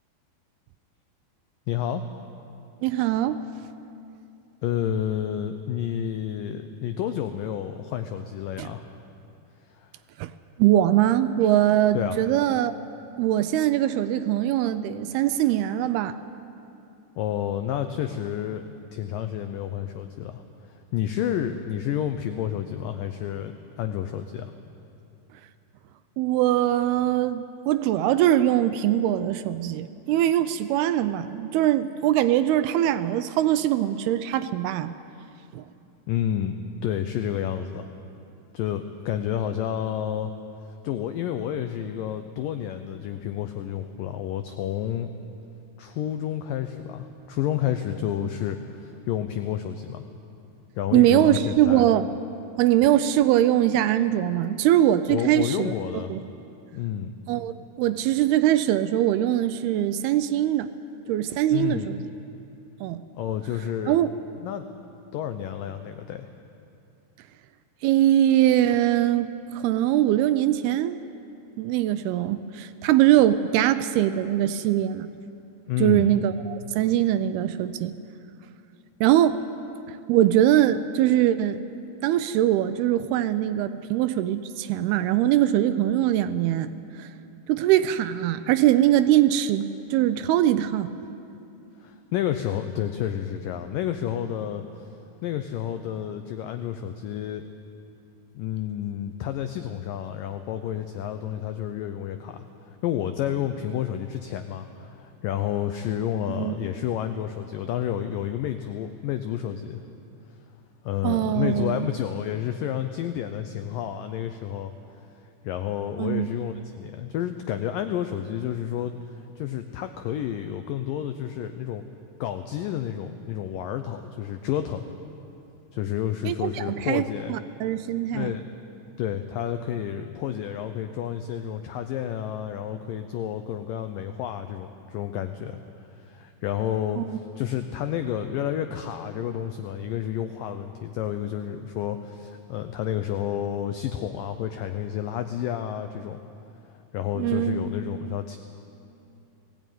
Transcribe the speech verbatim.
你好。你好。呃，你你多久没有换手机了呀？我吗？我对啊。觉得我现在这个手机可能用了得三四年了吧。哦，那确实挺长时间没有换手机了。你是你是用苹果手机吗？还是安卓手机啊？我我主要就是用苹果的手机，因为用习惯了嘛。就是我感觉就是他们两个的操作系统其实差挺大的。嗯，对，是这个样子的。就感觉好像，就我因为我也是一个多年的这个苹果手机用户了，我从初中开始吧，初中开始就是用苹果手机嘛，然后你一直用到现没有试过？在。哦，你没有试过用一下安卓吗？其实我最我我开始的时候，用过的。嗯哦，我其实最开始的时候我用的是三星的，就是三星的手机。嗯。哦，哦，就是然后那多少年了呀？那个得。诶，可能五六年前那个时候，它不是有 Galaxy 的那个系列嘛，就是那嗯个三星的那个手机。然后我觉得就是当时我就是换那个苹果手机之前嘛，然后那个手机可能用了两年，就特别卡，而且那个电池就是超级烫。那个时候对，确实是这样。那个时候的那个时候的这个安卓手机，嗯，它在系统上，然后包括一些其他的东西，它就是越用越卡。因为我在用苹果手机之前嘛，然后是用了也是用安卓手机，我当时有有一个魅族魅族手机。呃，魅族 M 哦。九也是非常经典的型号啊，那个时候。然后我也是用了几年，就是感觉安卓手机就是说，就是它可以有更多的就是那种搞机的那种那种玩头，就是折腾，就是又是因为它说是比较开放破解。嘛，它的生态。对对，它可以破解，然后可以装一些这种插件啊，然后可以做各种各样的美化这种这种感觉。然后就是它那个越来越卡这个东西嘛，一个是优化的问题，再有一个就是说，呃，它那个时候系统啊会产生一些垃圾啊这种，然后就是有那嗯。种像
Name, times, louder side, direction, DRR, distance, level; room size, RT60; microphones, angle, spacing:
voice 1, 1.7-2.1 4.6-8.9 9.7-9.9 11.9-12.2 17.2-18.7 18.9-24.5 36.1-36.6 36.8-37.9 38.5-40.3 40.8-45.1 45.8-50.0 50.8-51.9 55.1-56.2 56.7-57.1 61.5-61.9 63.1-64.0 64.4-64.7 65.1-66.3 75.7-76.1 91.8-94.9 95.2-97.4 98.4-109.8 110.8-114.7 115.4-121.8 122.2-124.9 125.7-127.3 128.1-128.4 129.0-135.6 135.9-146.2 146.9-148.4, left 10 dB, 80° left, 8 dB, 2.0 m, -30 dB
voice 2, 2.8-3.4 8.6-8.7 10.2-10.3 10.6-12.7 13.2-16.2 26.2-34.9 35.5-35.6 50.9-52.1 52.6-56.2 57.3-60.7 61.1-62.0 62.8-63.0 63.9-64.1 67.8-71.0 71.6-75.1 75.8-77.9 79.0-79.4 79.9-81.6 82.0-86.7 87.0-87.1 87.5-91.0 106.3-106.6 111.0-111.8 116.0-116.3 126.2-128.3 137.0-137.1 147.2-147.7, right 12 dB, 80° right, 12 dB, 2.4 m, -22 dB
19.5 x 16.0 x 9.2 m, 2.7 s
omnidirectional pair, 4.7 m